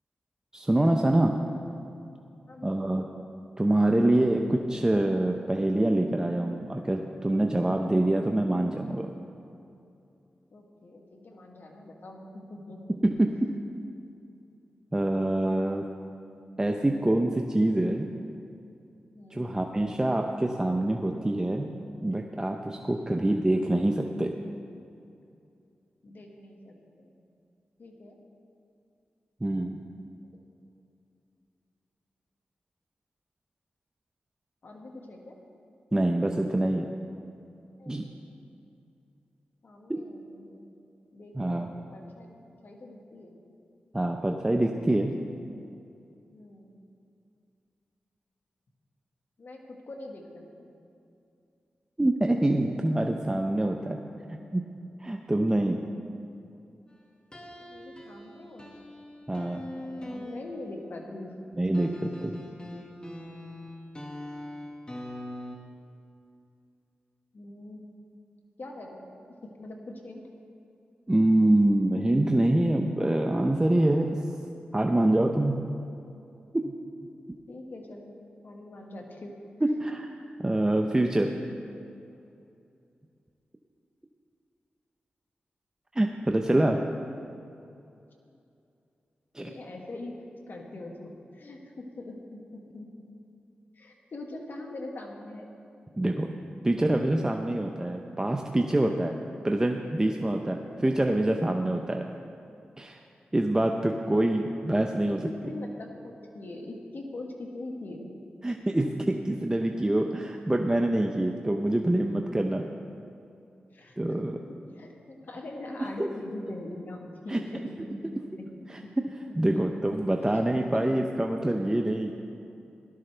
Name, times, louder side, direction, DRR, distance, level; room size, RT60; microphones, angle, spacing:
voice 1, 0.5-1.4 2.6-3.0 3.6-9.1 13.0-13.5 14.9-15.9 16.6-18.1 19.3-21.7 22.0-24.3 29.4-29.8 35.9-36.9 37.9-38.0 39.9-40.0 41.3-41.7 43.9-45.1 52.0-54.0 54.3-54.6 55.0-55.8 59.3-59.6 61.6-62.3 71.1-74.2 74.7-75.7 76.5-76.7 79.6-80.1 80.4-81.4 85.9-86.8 89.3-89.5 96.0-96.3 96.6-102.0 102.8-103.0 103.3-105.3 108.4-112.7 114.0-114.4 115.8-116.1 117.3-117.4 118.7-119.0 119.3-122.1, right 1 dB, 20° right, 3 dB, 0.8 m, -25 dB
voice 2, 2.5-2.8 10.5-13.0 19.1-19.5 26.0-27.2 27.8-28.2 34.6-35.4 37.8-38.2 39.6-40.7 41.1-41.6 41.9-42.4 42.6-43.4 46.3-46.7 49.4-50.7 57.6-58.7 59.8-61.4 67.3-67.8 68.6-69.0 69.6-70.2 77.5-78.1 78.4-79.3 89.4-90.2 90.5-92.9 93.8-95.5 105.4-108.1 113.7-114.0 114.7-118.5 119.5-119.6 120.2-120.4 120.7-120.8, left 2 dB, 65° left, 1 dB, 1.8 m, -42 dB
sound 1, 57.3-60.8 61.7-65.6, left 1 dB, 25° left, 1.8 m, -41 dB
17.0 x 12.0 x 3.4 m, 2.6 s
cardioid pair, 50°, 4 cm